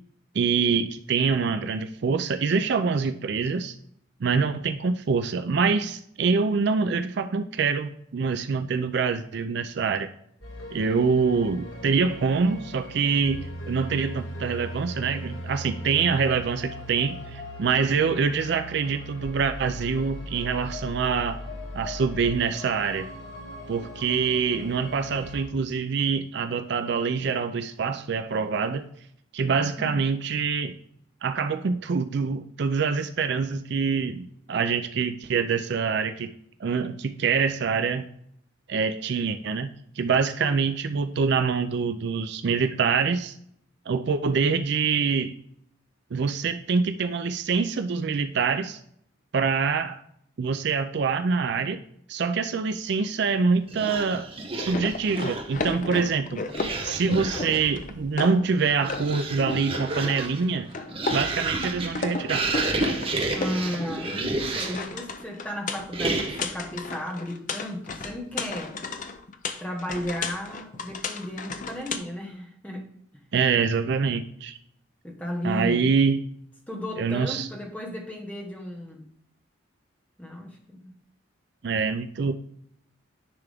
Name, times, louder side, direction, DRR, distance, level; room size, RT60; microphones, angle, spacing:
voice 1, 0.3-3.7 4.2-10.1 10.7-21.4 21.7-23.1 23.7-28.9 29.3-30.7 31.2-36.3 36.6-38.1 38.7-39.7 40.0-43.3 43.9-45.3 46.1-48.8 49.3-50.0 50.4-51.8 52.1-54.3 54.5-56.4 56.8-60.7 61.1-62.5 73.3-74.6 75.4-76.2 77.0-77.5 81.6-82.3, right 5 dB, 55° right, 9 dB, 0.4 m, -25 dB
sound 1, 10.4-25.4, equal, 70° left, 2.1 m, -39 dB
sound 2, 53.7-55.6 56.5-57.7 58.4-64.9 65.9-66.6, right 2 dB, 25° right, 0.7 m, -31 dB
sound 3, 54.6-58.6 58.9-60.4 60.7-64.0 64.3-72.0, left 3 dB, 40° left, 0.5 m, -34 dB
voice 2, 63.3-68.8 69.6-72.9 75.0-75.9 76.7-79.1 80.2-80.9, equal, 5° left, 0 dB, 1.1 m, -34 dB
10.0 x 3.5 x 3.4 m, 0.69 s
head